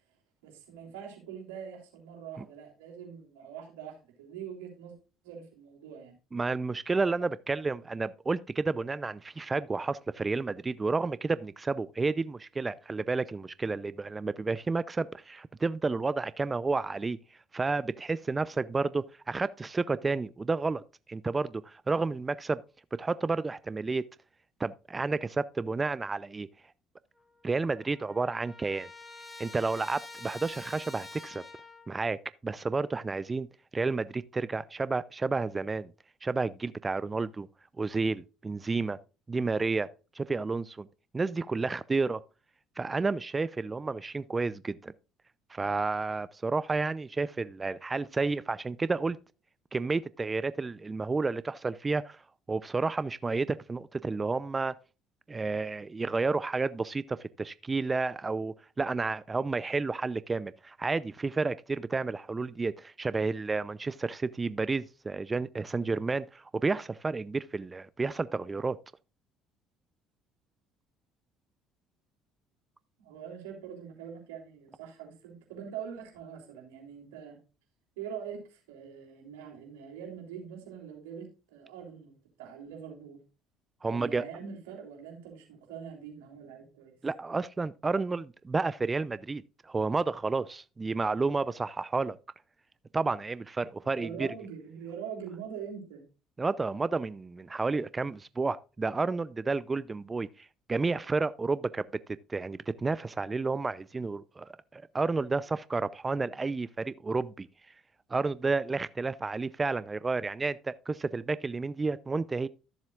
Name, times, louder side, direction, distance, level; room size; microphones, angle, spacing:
voice 1, 0.4-4.9 5.2-6.1 73.0-77.4 78.0-83.2 83.8-87.0 93.9-96.0, right 7 dB, 80° right, 3.4 m, -43 dB
voice 2, 6.3-17.2 17.5-20.8 21.1-22.6 23.0-24.0 24.6-26.5 27.4-28.9 29.4-31.4 31.9-33.5 33.7-35.9 36.2-37.5 37.8-39.0 39.3-39.9 40.1-40.9 41.1-42.2 42.8-44.9 45.5-49.2 49.7-52.2 52.5-54.7 55.3-68.8 83.8-84.2 87.0-92.2 92.9-94.3 96.4-100.3 100.7-101.8 102.3-107.5 108.1-112.5, right 3 dB, 25° right, 0.6 m, -31 dB
Trumpet, 27.2-27.3 27.5-31.9, left 3 dB, 10° left, 2.1 m, -47 dB
13.5 x 7.3 x 2.5 m
hypercardioid pair, 60°, 0 cm